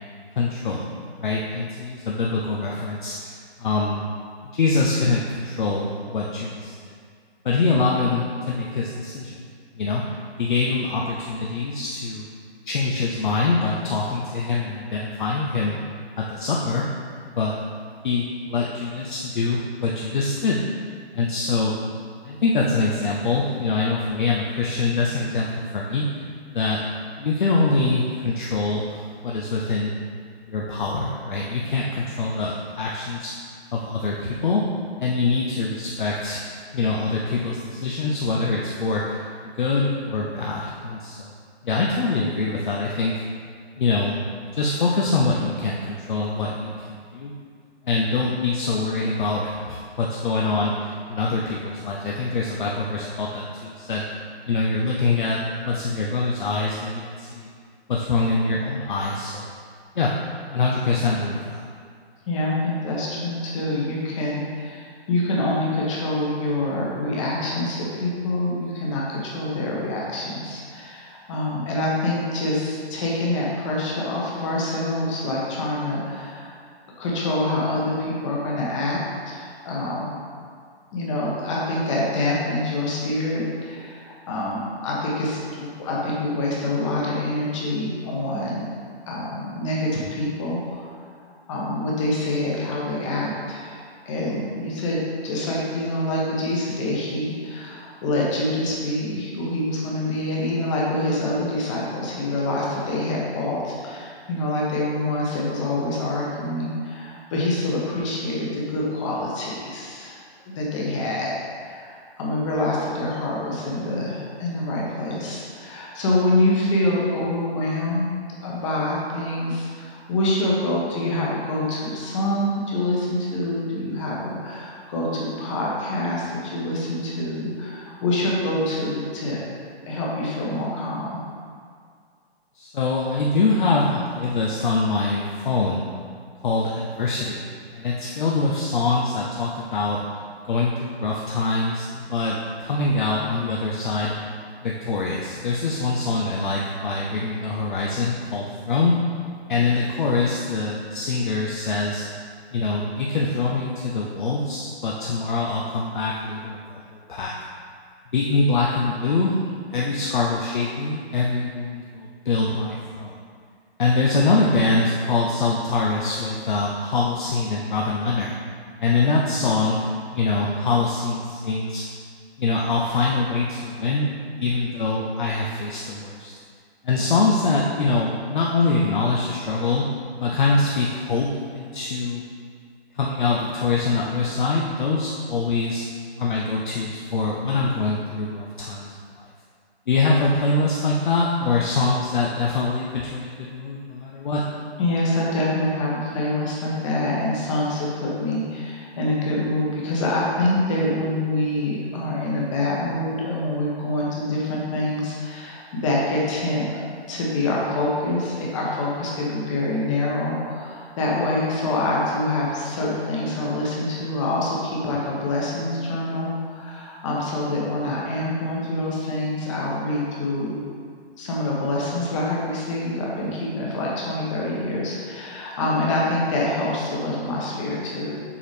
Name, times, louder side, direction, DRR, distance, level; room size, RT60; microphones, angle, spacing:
voice 1, 0.4-0.9 1.2-3.3 3.6-4.0 4.5-6.9 7.4-9.4 9.7-10.0 10.4-12.3 12.7-15.8 16.2-16.8 17.4-17.5 18.0-20.6 21.1-21.8 22.2-26.1 26.5-26.8 27.2-29.9 30.5-33.3 33.7-34.6 35.0-36.4 36.7-41.3 41.6-43.1 43.8-44.1 44.5-47.3 47.8-54.0 54.5-55.4 55.7-57.5 57.9-59.5 60.0-60.1 60.5-61.6 132.6-135.9 136.4-137.4 137.7-140.0 140.4-144.1 144.6-149.0 149.5-152.1 152.5-157.3 158.1-159.3 159.7-163.2 163.8-168.3 168.8-171.8 172.4-174.1 174.4-176.3 176.8-179.9 180.2-181.3 181.5-182.2 182.9-185.8 186.2-188.9 189.9-194.4, left 3 dB, 50° left, -3 dB, 0.7 m, -24 dB
voice 2, 62.3-76.6 77.0-79.0 79.3-80.2 80.9-88.6 89.1-90.9 91.5-110.1 110.5-111.3 111.6-118.1 118.4-129.5 129.8-131.2 194.8-220.6 221.2-228.2, left 1 dB, 30° left, -4 dB, 1.2 m, -26 dB
7.2 x 4.7 x 3.4 m, 2.1 s
hypercardioid pair, 150°, 33 cm